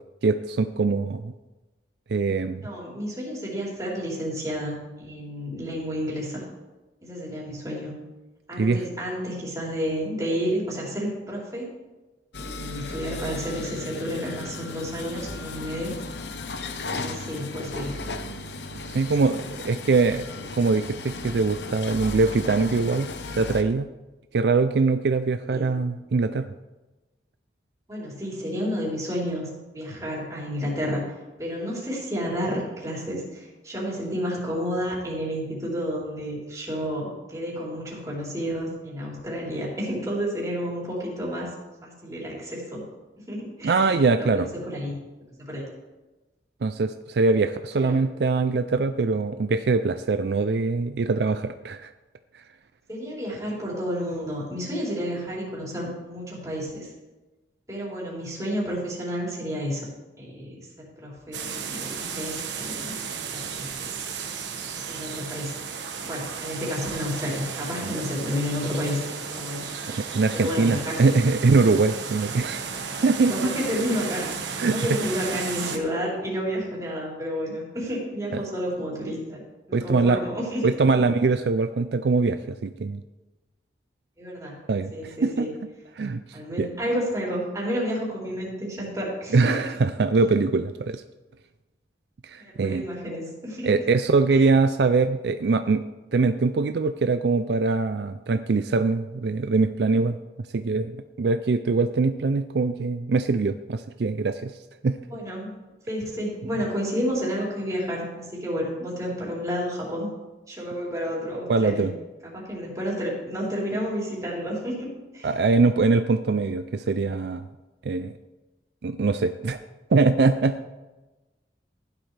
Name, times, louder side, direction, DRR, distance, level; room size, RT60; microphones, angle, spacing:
voice 1, 0.2-1.3 2.1-2.7 8.6-8.8 18.9-20.2 20.5-23.1 23.3-23.9 24.3-26.5 43.6-44.5 46.6-51.9 69.9-72.6 73.0-73.5 74.6-74.8 78.3-78.4 79.7-80.2 80.6-83.0 84.7-85.5 86.0-86.7 89.3-91.0 92.2-92.9 93.6-95.8 96.1-100.2 100.5-100.9 101.2-104.6 104.8-105.0 111.5-111.9 115.2-117.4 117.8-118.1 118.8-119.6 119.9-120.6, right 4 dB, 65° right, 10 dB, 0.4 m, -23 dB
voice 2, 2.6-6.4 7.0-8.0 8.5-11.7 12.4-15.9 16.9-18.0 19.0-19.1 25.5-25.7 27.9-31.1 31.4-41.5 41.8-42.8 43.3-44.9 45.4-45.7 47.7-48.0 52.9-56.9 57.7-59.9 60.2-62.9 63.3-64.0 64.9-65.6 66.0-69.0 69.3-71.2 73.3-74.3 74.6-79.4 79.7-80.6 80.9-81.0 84.2-84.6 84.9-85.5 86.3-89.6 92.4-93.7 94.3-94.5 105.1-105.5 105.9-110.1 110.5-111.9 112.3-115.4, equal, 20° right, -5 dB, 3.9 m, -31 dB
sound 1, 12.3-23.6, left 3 dB, 75° left, 0.9 m, -35 dB
sound 2, 61.3-75.8, right 5 dB, 85° right, 1.4 m, -34 dB
15.5 x 11.5 x 3.3 m, 1.1 s
head